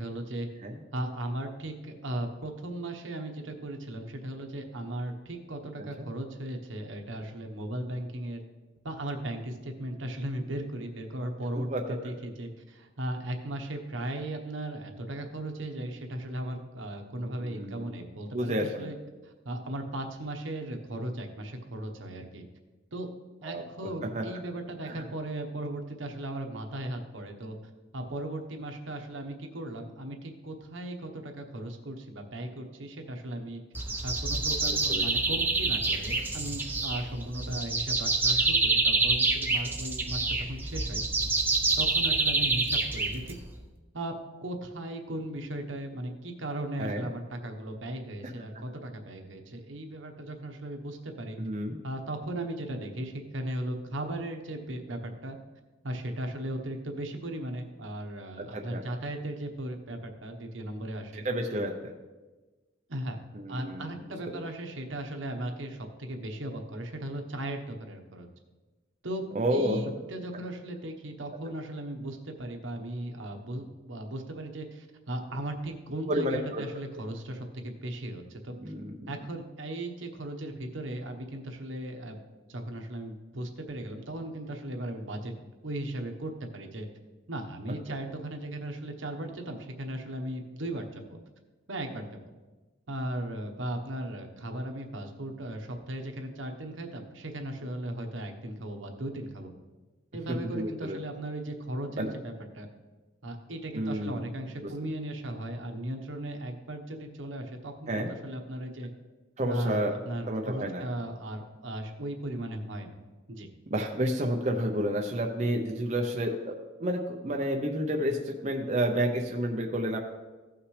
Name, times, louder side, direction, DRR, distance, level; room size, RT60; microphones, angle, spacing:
voice 1, 0.0-0.5 0.9-8.4 8.8-18.9 19.2-22.5 22.9-23.1 23.4-27.6 27.9-33.6 34.0-41.0 41.8-43.3 43.9-44.1 44.4-51.4 51.8-55.4 55.8-61.2 62.9-63.2 63.5-68.3 69.0-69.2 69.5-78.5 79.1-82.2 82.5-85.3 85.6-86.9 87.3-91.2 91.7-92.1 92.9-99.5 100.1-102.7 103.2-108.9 109.5-113.0 113.3-113.5, right 1 dB, 75° right, 3 dB, 1.1 m, -37 dB
voice 2, 17.4-18.0 18.3-18.9 23.4-23.6 24.1-24.2 24.9-25.0 34.7-35.0 46.8-47.1 51.4-51.8 58.5-58.8 61.2-61.9 63.3-64.4 69.3-69.8 76.1-76.6 78.6-78.9 100.5-101.0 102.0-102.1 103.7-104.2 104.6-104.7 107.9-108.1 109.4-110.0 110.3-110.9 113.7-120.0, equal, 35° right, 1 dB, 0.7 m, -30 dB
sound 1, 33.8-43.6, right 3 dB, 10° right, 0.8 m, -27 dB
15.5 x 5.9 x 3.3 m, 1.2 s
head